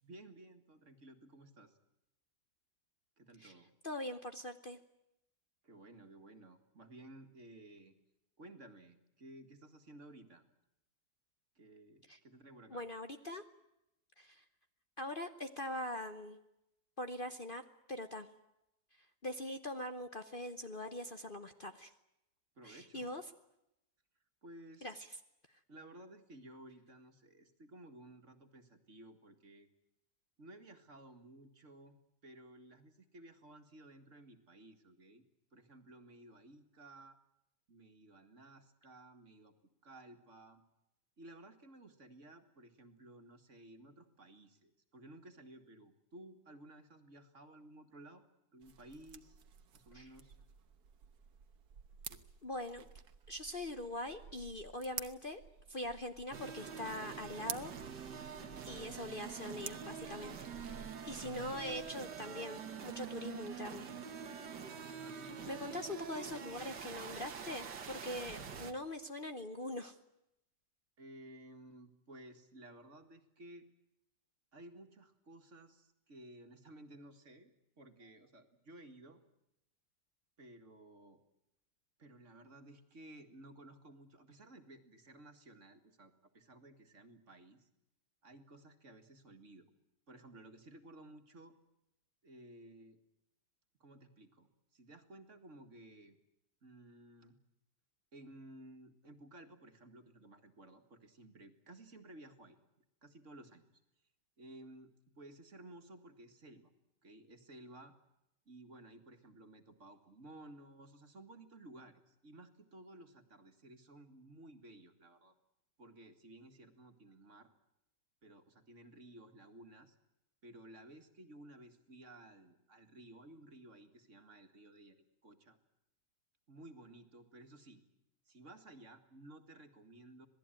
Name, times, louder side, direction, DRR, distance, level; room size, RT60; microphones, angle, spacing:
voice 1, 0.0-1.8 3.2-3.7 5.6-8.0 8.4-10.4 11.6-12.8 22.6-23.1 24.4-25.1 25.7-29.7 30.4-32.0 32.2-35.3 35.5-37.2 37.7-39.5 39.8-40.6 41.2-48.2 48.5-49.4 49.7-50.4 52.1-52.2 52.8-52.9 65.0-65.9 71.0-73.7 74.5-79.2 80.4-81.2 82.0-87.7 88.2-89.7 90.1-91.6 92.2-93.0 93.8-96.2 96.6-97.4 98.1-102.6 103.0-103.7 104.4-106.7 107.0-107.9 108.5-115.3 115.8-117.5 118.2-120.0 120.4-125.6 126.5-127.8 128.3-130.3, right 1 dB, 45° right, 6 dB, 2.3 m, -56 dB
voice 2, 3.8-4.8 12.1-12.2 12.7-13.4 14.2-14.4 15.0-16.4 17.0-17.6 17.9-18.3 19.2-21.9 22.6-23.2 24.8-25.1 49.9-50.1 52.4-52.8 53.3-55.4 55.7-57.7 58.7-60.7 61.1-63.9 65.5-70.0, left 1 dB, 35° left, 8 dB, 1.1 m, -42 dB
sound 1, 48.6-61.9, right 7 dB, 70° right, 1.7 m, -52 dB
sound 2, 56.3-68.7, right 6 dB, 90° right, 2.2 m, -46 dB
26.5 x 18.5 x 9.1 m, 0.87 s
omnidirectional pair, 1.8 m